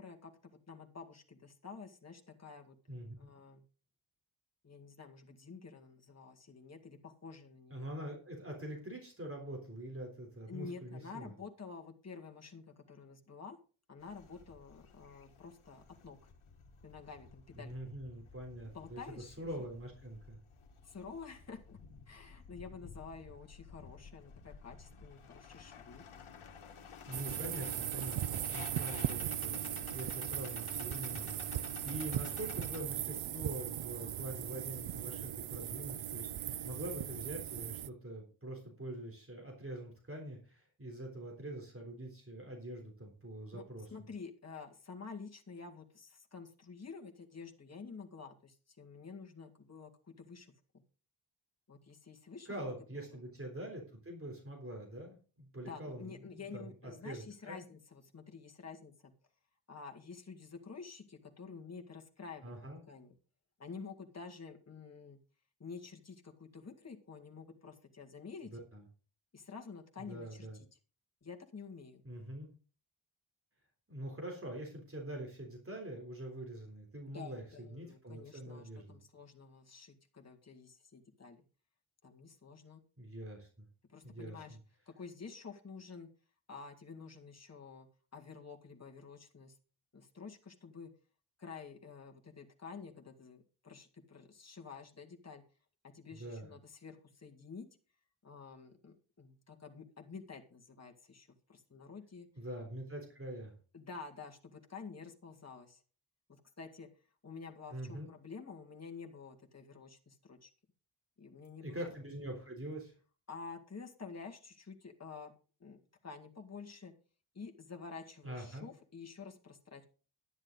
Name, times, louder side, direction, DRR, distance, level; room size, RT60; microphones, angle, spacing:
voice 1, 0.0-2.8 3.2-3.6 4.6-7.9 10.5-13.6 13.9-16.3 16.8-17.9 18.7-19.4 20.8-21.8 22.1-26.0 43.5-43.6 43.9-50.6 51.7-52.5 52.9-53.1 55.7-59.1 59.7-62.4 62.9-63.2 63.6-65.2 65.6-68.6 69.3-70.7 71.2-72.0 77.1-81.4 82.0-82.8 83.9-84.6 84.9-86.1 86.5-89.6 89.9-90.9 91.4-95.4 95.8-97.7 98.2-102.3 103.7-105.8 106.3-106.9 107.2-110.5 111.2-111.9 113.3-115.3 115.6-116.9 117.3-119.8, left 5 dB, 30° left, 2 dB, 2.0 m, -50 dB
voice 2, 7.7-11.3 17.6-19.0 19.4-20.4 27.1-43.8 52.5-56.2 56.5-56.7 57.0-57.6 62.4-62.8 68.5-68.8 70.0-70.6 72.0-72.5 73.9-77.4 77.7-79.0 83.0-83.5 84.0-84.3 96.1-96.5 102.4-103.5 107.7-108.1 111.6-112.9 118.2-118.7, right 1 dB, 25° right, 2 dB, 3.7 m, -44 dB
sound 1, 14.0-32.8, left 6 dB, 85° left, 1.7 m, -53 dB
sound 2, 27.1-37.9, right 11 dB, 70° right, 0.6 m, -38 dB
11.0 x 10.5 x 4.0 m, 0.36 s
wide cardioid pair, 155°, 48 cm